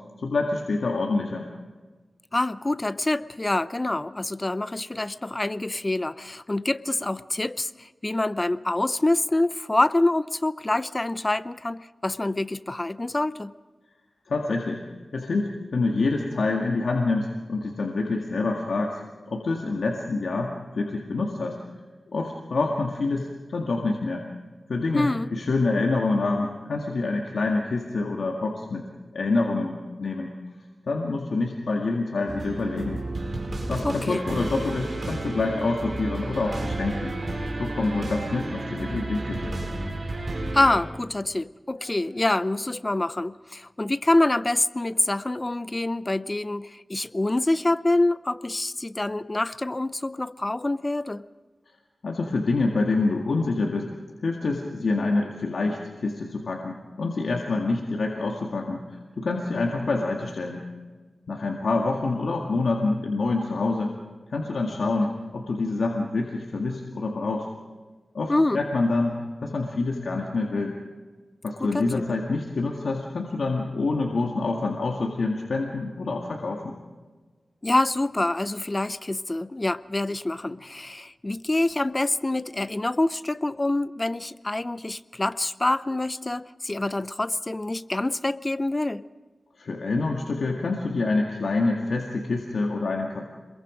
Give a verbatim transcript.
So bleibt es später ordentlicher. Ah, guter Tipp. Ja, genau. Also da mache ich vielleicht noch einige Fehler. Und gibt es auch Tipps, wie man beim Ausmisten vor dem Umzug leichter entscheiden kann, was man wirklich behalten sollte? Tatsächlich. Es hilft, wenn du jedes Teil in die Hand nimmst und dich dann wirklich selber fragst, ob du es im letzten Jahr wirklich benutzt hast. Oft braucht man vieles dann doch nicht mehr. Für Dinge, die Mhm. schöne Erinnerungen haben, kannst du dir eine kleine Kiste oder Box mit Erinnerungen nehmen. Dann musst du nicht bei jedem Teil wieder überlegen. Was kaputt Okay. oder doppelt ist, kannst du gleich aussortieren oder auch verschenken. So kommt nur das mit, was dir wirklich wichtig ist. Ah, guter Tipp. Okay, ja, muss ich mal machen. Und wie kann man am besten mit Sachen umgehen, bei denen ich unsicher bin, ob ich sie dann nach dem Umzug noch brauchen werde? Also für Dinge, bei denen du unsicher bist, hilft es, sie in eine Vielleicht-Kiste zu packen und sie erstmal nicht direkt auszupacken. Du kannst sie einfach beiseite stellen. Nach ein paar Wochen oder auch Monaten im neuen Zuhause kannst du dann schauen, ob du diese Sachen wirklich vermisst oder brauchst. Oft merkt Mhm, man dann, dass man vieles gar nicht mehr will. Was du in guter dieser Tipp. Zeit nicht genutzt hast, kannst du dann ohne großen Aufwand aussortieren, spenden oder auch verkaufen. Ja, super. Also vielleicht Kiste. Ja, werde ich machen. Wie gehe ich am besten mit Erinnerungsstücken um, wenn ich eigentlich Platz sparen möchte, sie aber dann trotzdem nicht ganz weggeben will? Für Erinnerungsstücke kannst du dir eine kleine feste Kiste oder einen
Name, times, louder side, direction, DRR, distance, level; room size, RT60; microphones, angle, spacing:
voice 1, 0.2-1.5 14.3-14.8 15.1-19.0 19.3-21.6 22.1-24.3 24.7-28.9 29.1-30.3 30.9-33.0 33.7-37.2 37.6-39.6 41.8-41.9 52.0-53.9 54.2-60.6 61.3-63.9 64.3-67.5 68.1-69.2 69.4-70.7 71.4-76.7 89.6-93.3, left 3 dB, 85° left, 0 dB, 2.0 m, -26 dB
voice 2, 2.3-13.5 24.9-25.3 33.8-34.2 40.5-51.2 68.3-68.6 71.6-71.8 77.6-89.0, left 2 dB, 25° left, 15 dB, 0.6 m, -26 dB
sound 1, 32.3-40.8, right 2 dB, 55° right, 4.9 m, -32 dB
27.0 x 22.0 x 5.1 m, 1.4 s
wide cardioid pair, 75°, 0 cm